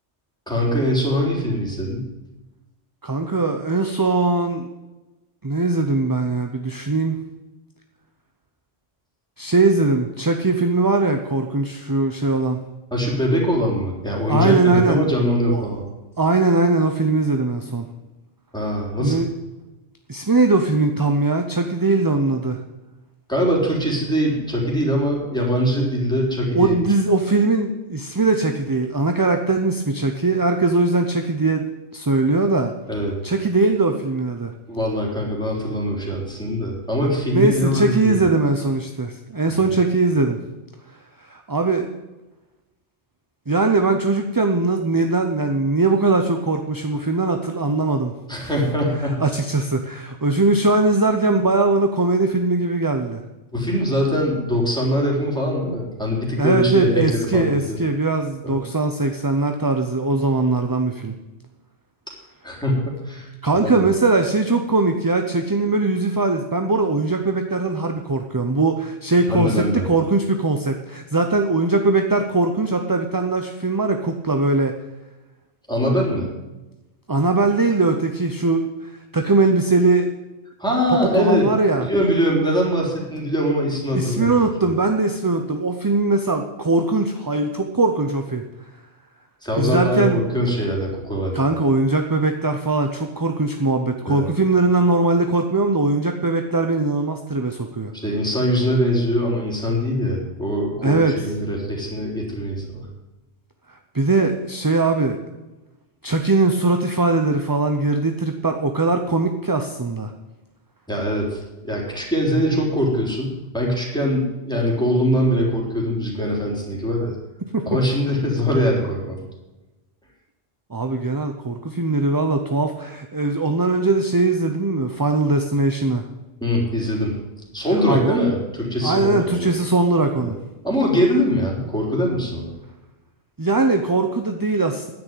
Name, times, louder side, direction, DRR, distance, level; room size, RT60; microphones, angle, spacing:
voice 1, 0.5-2.1 12.9-15.8 18.5-19.2 23.3-26.7 32.9-33.1 34.7-38.2 39.5-39.7 48.3-49.2 53.5-57.8 58.4-58.6 62.4-63.3 63.6-63.9 69.3-69.9 75.7-76.3 80.6-81.4 81.7-84.7 89.4-91.4 94.0-94.2 97.9-102.9 110.9-117.2 117.7-119.2 126.4-127.2 127.5-129.5 130.2-130.3 130.6-132.5, equal, 5° left, -3 dB, 3.7 m, -22 dB
voice 2, 3.0-4.7 5.4-7.2 9.4-12.6 14.3-15.1 15.5-15.6 16.2-17.9 19.0-19.3 20.1-22.6 26.5-31.6 31.9-32.7 33.2-34.5 37.3-40.4 41.2-41.9 43.5-48.1 48.4-48.5 49.2-53.2 56.4-61.1 63.4-74.8 77.1-80.1 80.9-81.9 83.9-88.4 89.6-90.2 91.3-97.9 100.8-101.2 103.9-105.2 106.0-110.1 117.5-117.8 120.7-126.1 127.9-128.2 128.8-130.4 133.4-134.9, right 3 dB, 20° right, 5 dB, 0.7 m, -20 dB
10.0 x 9.1 x 9.2 m, 1.1 s
omnidirectional pair, 1.2 m